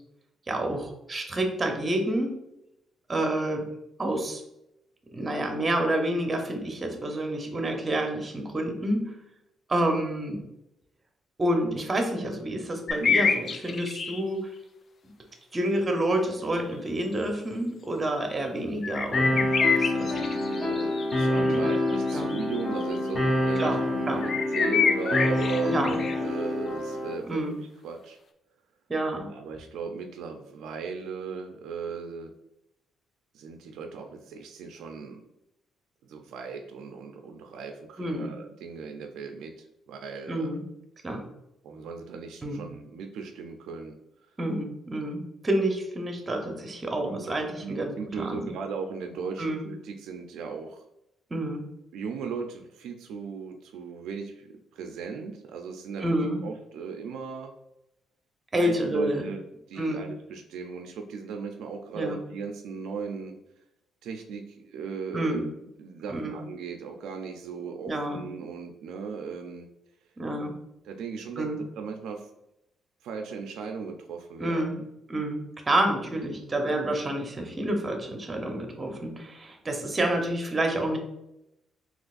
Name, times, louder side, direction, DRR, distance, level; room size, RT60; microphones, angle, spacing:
voice 1, 0.5-2.3 3.1-3.7 4.0-4.4 5.1-9.1 9.7-10.4 11.4-14.4 15.5-20.2 21.4-21.6 22.1-22.3 23.6-23.8 24.1-24.2 25.7-26.0 27.3-27.6 28.9-29.3 38.0-38.3 40.3-40.6 41.0-41.3 42.4-42.6 44.4-47.9 48.2-48.5 49.4-49.6 51.3-51.6 56.0-56.4 58.5-59.3 59.8-60.0 61.9-62.2 65.1-65.5 66.1-66.4 67.9-68.2 70.2-70.5 71.4-71.6 74.4-74.7 75.1-75.4 75.7-81.0, right 1 dB, 25° right, 3 dB, 0.7 m, -28 dB
sound 1, 12.9-14.2 16.5-16.6 18.8-22.8 23.2-23.3 24.2-26.2, left 5 dB, 45° left, 0.3 m, -27 dB
sound 2, 19.1-27.1, left 1 dB, 30° left, 1.2 m, -27 dB
voice 2, 20.3-28.2 29.3-32.3 33.3-35.2 36.0-40.5 41.6-44.0 47.0-47.2 47.6-50.8 51.9-56.2 56.4-57.5 58.6-59.4 59.7-63.3 64.0-65.5 65.8-69.7 70.8-72.3 73.0-74.9, right 5 dB, 85° right, 5 dB, 0.3 m, -37 dB
3.8 x 2.9 x 2.4 m, 0.84 s
cardioid pair, 90°, 0 cm